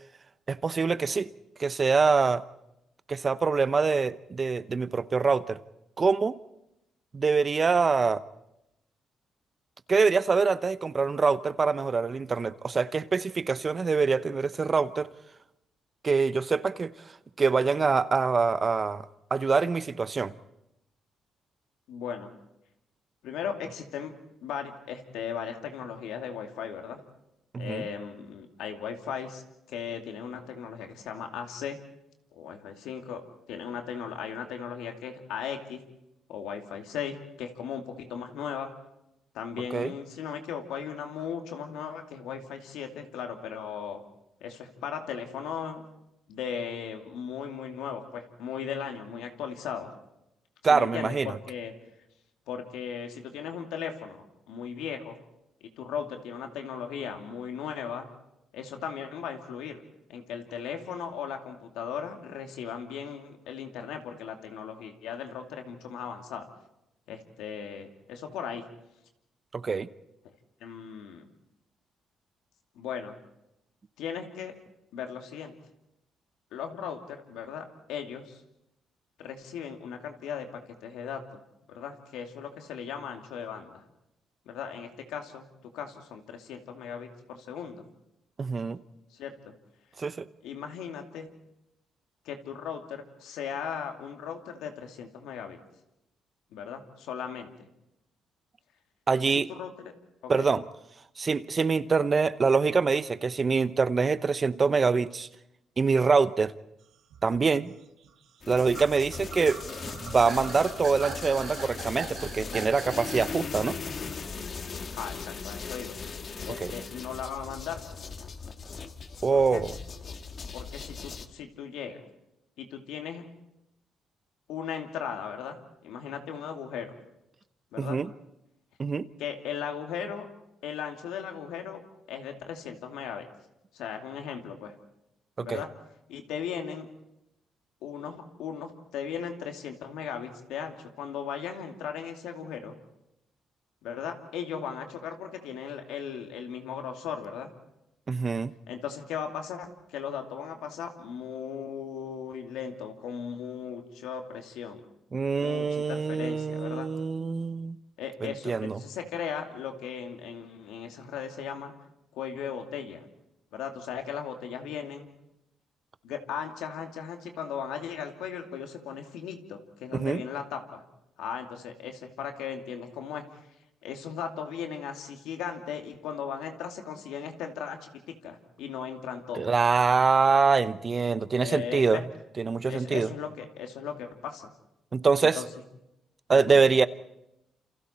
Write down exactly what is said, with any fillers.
Es posible que sí, que sea, que sea problema de, de, de mi propio router. ¿Cómo debería, qué debería saber antes de comprar un router para mejorar el internet? O sea, ¿qué especificaciones debería tener ese router que yo sepa que, que vayan a, a- a ayudar en mi situación? Bueno, primero existen vari- este, varias tecnologías de Wi-Fi, ¿verdad? Ujú. Em, hay Wi-Fi que tienen una tecnología que se llama A C o Wi-Fi cinco. Tienen una tecno- hay una tecnología que es A X o Wi-Fi seis, que es como un poquito más nueva. Ok, También, si no me equivoco, hay una mucho más nueva que es Wi-Fi siete, claro, pero eso es para teléfonos de muy, muy nuevos, pues, muy del año, muy actualizados. ¿Sí me claro, me entiendes? imagino. Porque, porque si tú tienes un teléfono muy viejo y tu router tiene una tecnología muy nueva, eso también va a influir en que el teléfono o la computadora reciban bien el internet, porque la tecnología del router es mucho más avanzada. Este, eso por ahí. Ok, Mm, bueno, tienes que ver lo siguiente. Los routers, ¿verdad? Ellos reciben una cantidad de paquetes de datos, ¿verdad? Que eso es lo que se le llama ancho de banda, ¿verdad? En este caso, tu caso son trescientos megabits por segundo, ujú. ¿cierto? Sí, sí, Imagínate que tu router sea un router de trescientos megabits, ¿verdad? Solamente. Si tu allí, router, ok, perdón, si, si mi internet, la lógica me dice que si mi internet es trescientos megabits y mi router también, la lógica me dice que va a mandar todo el ancho de banda correctamente porque tiene la capacidad justa, ¿no? ah, exacto, a eso iba. Ok. Este, no la va a mandar. ¿Por qué? Oh, Porque si tú, si tú llegas y tú tienes una entrada, ¿verdad? Imagínate un agujero, ujú, ¿verdad? ujú. Que el agujero, el ancho del agujero es de trescientos megabits. O sea, es un ejemplo, pues, Ok, ¿verdad? Y te vienen unos, unos, te vienen trescientos megabits de ancho. Cuando vayan a entrar en ese agujero, ¿verdad? Ellos van a chocar porque tienen el, el, el mismo grosor, ¿verdad? ujú. Entonces, ¿qué va a pasar? Que los datos van a pasar muy lento, con mucha presión, mucha interferencia, ¿verdad? Mm, Eh, eso, entonces entiendo. se crea lo que en, en- en esas redes se llama cuello de botella, ¿verdad? Tú sabes que las botellas vienen gr- anchas, anchas, anchas, y cuando van a llegar al cuello, el cuello se pone finito, que es donde Ujú. viene la tapa. Ah, entonces eso es para que entiendas cómo es. Esos datos vienen así gigantes y cuando van a entrar se consiguen esta entrada chiquitica y no entran todos. Claro, entiendo. Tiene sentido. Perfecto. Tiene mucho Es- eso es sentido. lo que, eso es lo que pasa. Entonces, Entonces, eh, ujú, debería,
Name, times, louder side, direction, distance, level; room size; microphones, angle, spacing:
voice 1, 0.5-1.3 1.6-2.4 3.1-5.6 6.0-6.3 7.1-8.2 9.9-15.1 16.0-16.9 17.4-19.0 19.3-20.3 27.5-27.9 39.7-39.9 50.6-51.3 69.5-69.9 88.4-88.8 90.0-90.3 99.1-99.5 100.3-100.6 101.2-105.3 105.8-106.5 107.2-107.7 108.5-113.8 116.6-116.7 119.2-119.7 127.8-128.1 128.8-129.1 135.4-135.6 148.1-148.5 155.1-157.8 158.2-158.8 170.0-170.2 179.3-182.0 182.4-183.1 184.9-185.4 186.3-186.9, right 4 dB, 35° right, 0.8 m, -25 dB
voice 2, 21.9-22.3 23.2-24.1 24.4-27.0 27.6-29.4 29.7-31.8 32.3-35.8 36.3-38.7 39.3-44.0 44.4-45.8 46.3-49.9 50.7-51.7 52.5-55.2 55.6-58.1 58.5-59.8 60.1-66.5 67.1-68.6 70.6-71.3 72.7-73.1 74.0-74.6 74.9-75.5 76.5-78.4 79.2-80.5 80.8-81.4 81.7-83.8 84.5-85.5 85.7-87.8 89.1-89.5 90.4-91.3 92.3-95.6 96.5-97.7 99.3-99.9 100.2-100.5 114.9-116.0 116.4-117.8 119.3-119.6 120.5-122.0 122.6-123.2 124.5-127.0 127.7-128.0 129.2-130.3 130.6-131.8 132.1-133.2 133.7-134.7 135.4-135.7 136.1-136.9 137.8-142.8 143.8-147.5 148.7-154.8 155.4-156.9 158.0-161.7 162.1-163.0 163.5-165.1 166.0-170.8 171.2-173.2 173.8-179.5 181.4-182.0 182.7-184.5 185.2-185.4 186.3-186.6, left 7 dB, 90° left, 2.5 m, -37 dB
sound 1, 107.0-113.4 114.7-114.8, right 8 dB, 75° right, 1.6 m, -43 dB
sound 2, 108.4-121.3, left 5 dB, 45° left, 1.6 m, -39 dB
28.5 x 27.5 x 4.4 m
cardioid pair, 90°, 0 cm